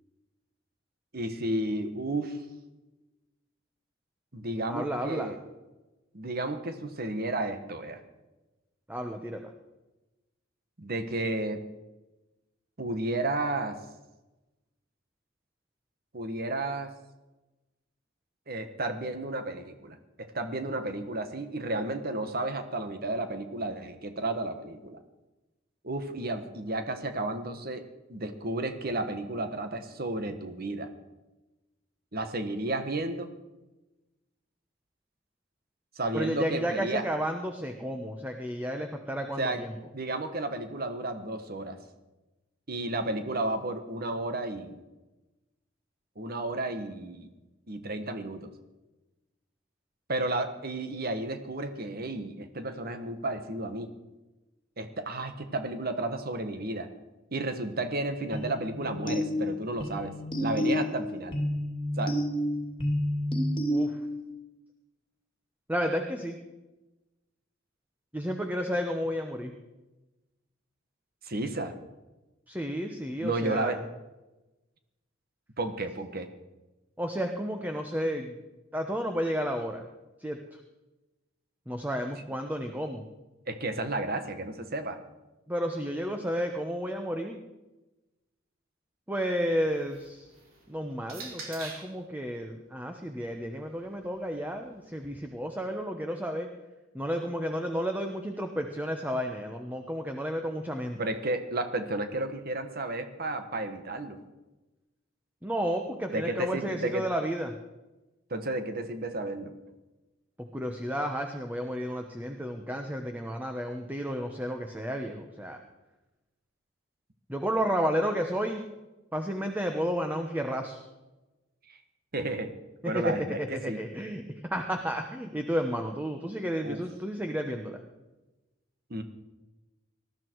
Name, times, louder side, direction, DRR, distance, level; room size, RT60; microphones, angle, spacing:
voice 1, 1.1-2.4 4.3-5.4 6.1-8.0 10.8-11.6 12.8-13.8 16.1-16.9 18.5-25.0 25.8-30.9 32.1-33.3 36.0-37.0 39.4-39.6 39.9-41.8 42.7-44.8 46.1-47.3 47.7-48.5 50.1-53.9 54.8-56.9 57.3-61.4 62.0-62.1 71.2-71.7 73.2-73.8 75.6-76.3 83.5-85.0 101.0-104.2 106.1-107.1 108.3-109.5 121.7-121.8 122.1-122.5 122.8-123.8 126.6-126.8 128.9-129.0, right 2 dB, 50° right, 8 dB, 1.5 m, -32 dB
voice 2, 4.7-5.3 8.9-9.5 36.1-39.7 63.7-64.0 65.7-66.4 68.1-69.5 72.5-73.8 77.0-78.4 78.7-79.8 80.2-80.6 81.7-83.1 85.5-87.4 89.1-90.3 90.7-96.5 96.9-101.0 105.4-107.5 110.5-115.6 117.3-118.7 119.1-120.8 122.8-127.8, equal, 10° right, 4 dB, 1.0 m, -32 dB
sound 1, 58.3-64.3, left 1 dB, 25° left, 2.6 m, -30 dB
sound 2, 89.6-92.0 93.0-95.1, right 4 dB, 85° right, 3.7 m, -48 dB
19.5 x 13.0 x 4.7 m, 1.1 s
head